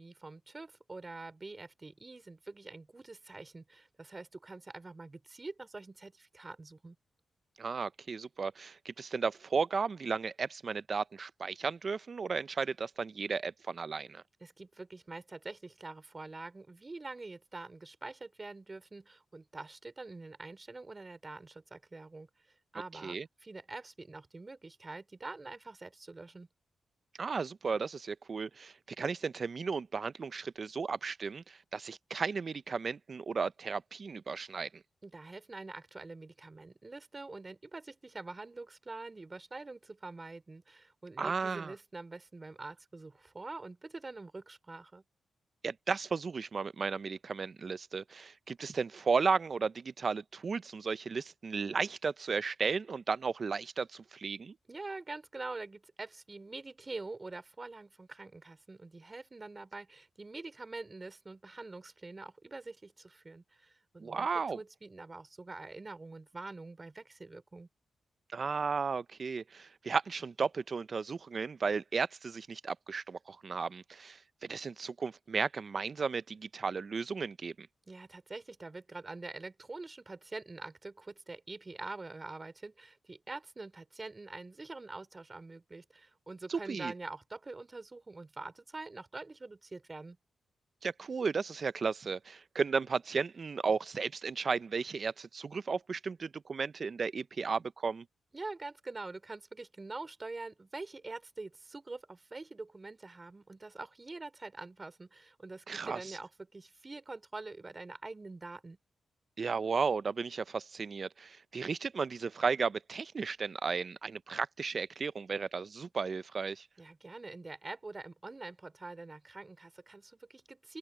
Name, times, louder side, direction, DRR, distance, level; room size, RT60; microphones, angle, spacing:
voice 1, 0.0-6.9 14.4-22.3 22.7-26.5 35.0-45.0 54.7-67.7 77.9-90.2 98.3-108.8 116.8-120.8, right 3 dB, 30° right, 5.1 m, -45 dB
voice 2, 7.6-14.2 23.0-23.3 27.2-34.8 41.2-41.7 45.6-54.5 64.0-64.6 68.3-77.7 86.5-86.9 90.8-98.0 105.7-106.2 109.4-116.7, right 5 dB, 50° right, 0.6 m, -34 dB
open air
cardioid pair, 70°, 0 cm